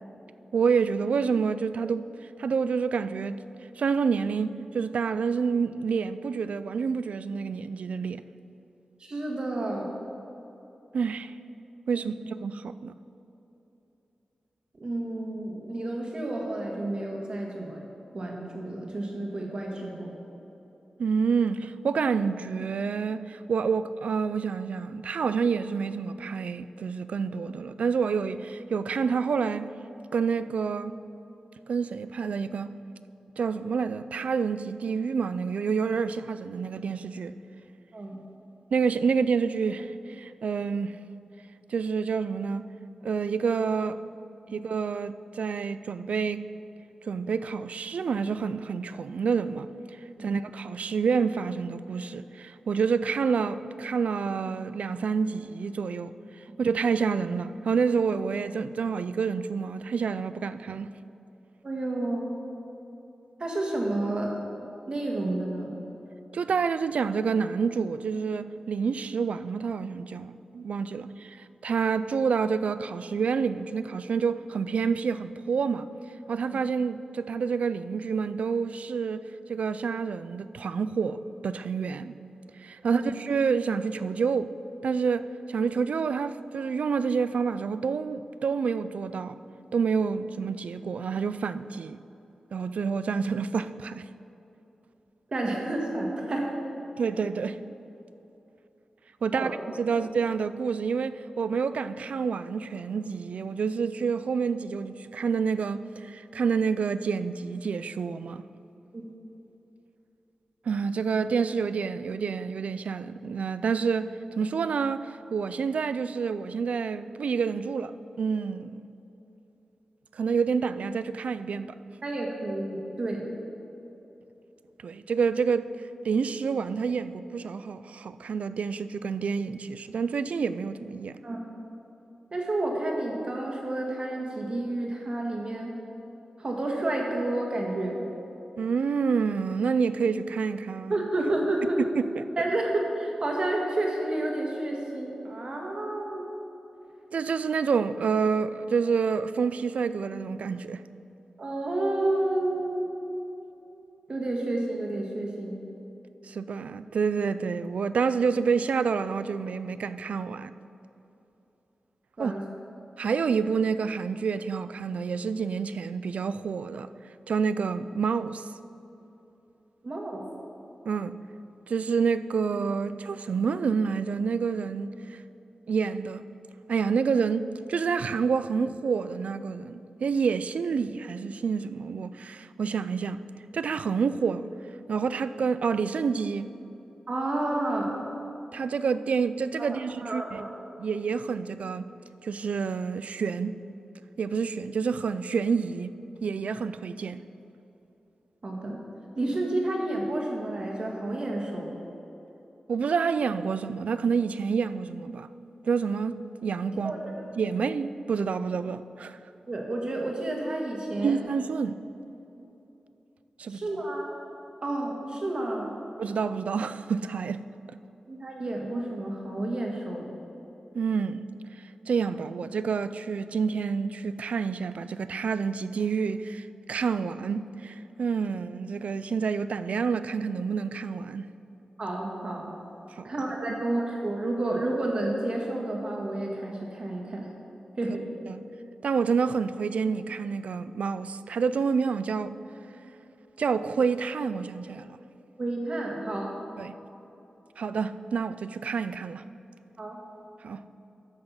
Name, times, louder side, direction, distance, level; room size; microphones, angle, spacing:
voice 1, 0.5-2.1 2.4-3.4 3.8-8.3 10.9-11.4 11.9-13.0 21.0-29.7 30.1-31.0 31.7-32.8 33.4-37.3 38.7-41.0 41.7-42.7 43.0-44.0 44.5-46.5 47.0-49.7 50.2-60.9 66.3-75.9 76.3-79.2 79.5-82.1 82.6-84.5 84.8-89.4 89.7-92.0 92.5-94.0 97.0-97.6 99.2-108.4 110.7-118.8 120.1-121.8 124.8-131.2 138.6-141.0 141.8-142.3 147.1-150.8 156.2-160.5 162.2-162.4 163.0-166.9 167.3-168.5 170.8-171.2 171.7-175.2 175.7-176.2 176.7-183.2 183.5-184.5 184.9-186.5 188.5-190.4 190.8-191.9 192.2-193.6 194.2-197.2 202.7-205.3 205.6-206.9 207.4-209.2 211.0-211.8 213.4-213.6 216.0-217.5 220.7-221.3 221.6-231.3 233.0-233.1 238.3-238.4 238.8-242.4 243.4-245.0 246.6-246.7 247.6-249.2 250.4-250.7, right 5 dB, 80° right, 0.3 m, -28 dB
voice 2, 9.0-9.9 11.9-12.1 14.7-17.8 18.1-20.2 37.9-38.2 50.2-50.3 61.6-62.4 63.4-64.4 64.9-65.8 76.5-76.6 82.9-83.1 95.3-96.5 99.3-99.5 108.9-109.1 122.0-123.4 131.2-131.4 132.3-135.8 136.4-138.0 140.9-141.8 142.4-146.3 151.4-152.8 154.1-155.6 162.2-162.4 169.8-170.2 187.1-187.9 189.6-190.5 198.4-198.8 199.2-201.7 206.8-207.2 209.5-211.2 213.5-214.0 214.6-215.7 218.1-220.1 231.8-232.5 233.0-237.3 237.8-238.0 245.4-246.4 249.8-250.0, right 2 dB, 45° right, 1.7 m, -30 dB
13.0 x 6.7 x 5.6 m
wide cardioid pair, 150°, 2 cm